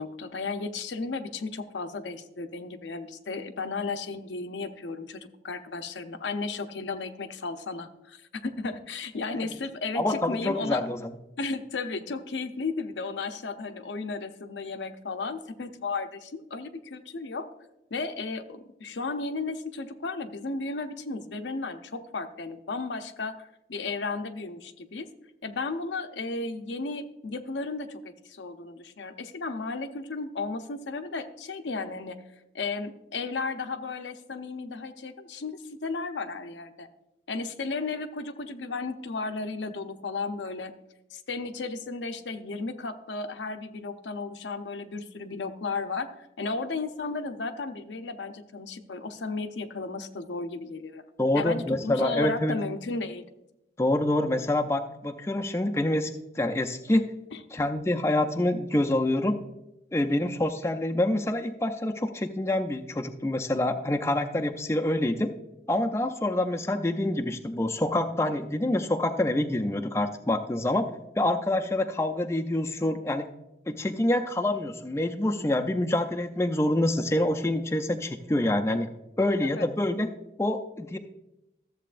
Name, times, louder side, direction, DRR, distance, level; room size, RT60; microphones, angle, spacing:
voice 1, 0.0-10.9 11.4-17.5 17.9-25.1 25.4-32.2 32.5-36.9 37.3-40.7 41.1-51.0 51.3-53.2 57.3-57.4 79.4-79.7, left 3 dB, 85° left, 7 dB, 0.7 m, -34 dB
voice 2, 9.9-11.1 51.2-52.6 53.8-57.0 57.5-59.4 59.9-65.3 65.7-70.9 71.2-73.3 73.7-78.9 79.2-80.1 80.4-81.0, left 1 dB, 15° left, 4 dB, 0.4 m, -26 dB
13.5 x 7.4 x 2.5 m, 0.89 s
head